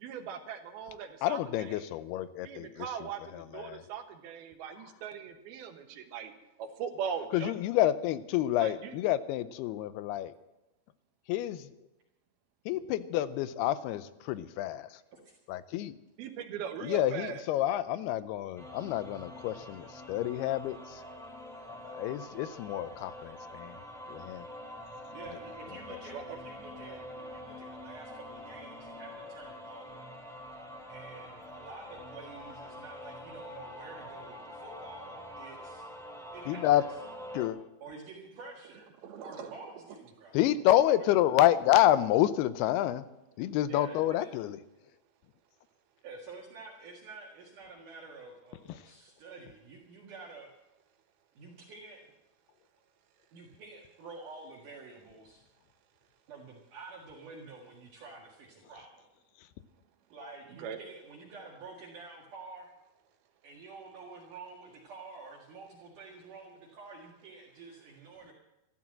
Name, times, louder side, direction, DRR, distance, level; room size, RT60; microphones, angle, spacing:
voice 1, 0.0-1.9 2.4-6.3 6.6-7.5 8.6-8.9 16.2-17.4 26.1-26.4 39.0-39.6 60.6-60.8, right 7 dB, 75° right, 6 dB, 3.1 m, -40 dB
voice 2, 1.2-2.9 3.3-3.8 7.3-10.3 11.3-11.7 12.7-15.0 15.5-16.0 16.8-21.0 21.7-23.8 24.1-24.5 36.5-36.8 37.3-37.6 40.3-43.0 43.4-44.6, left 13 dB, 85° left, 14 dB, 2.7 m, -28 dB
sound 1, 18.6-37.5, left 1 dB, ahead, 1.6 m, -46 dB
voice 3, 25.1-30.0 30.9-35.9 36.3-36.9 37.8-38.9 39.2-40.3 40.9-41.1 43.7-44.3 46.0-50.5 51.3-52.0 53.3-55.4 56.3-58.9 60.1-62.7 63.4-68.3, right 3 dB, 60° right, -2 dB, 3.1 m, -49 dB
13.5 x 12.0 x 7.6 m, 0.95 s
omnidirectional pair, 4.5 m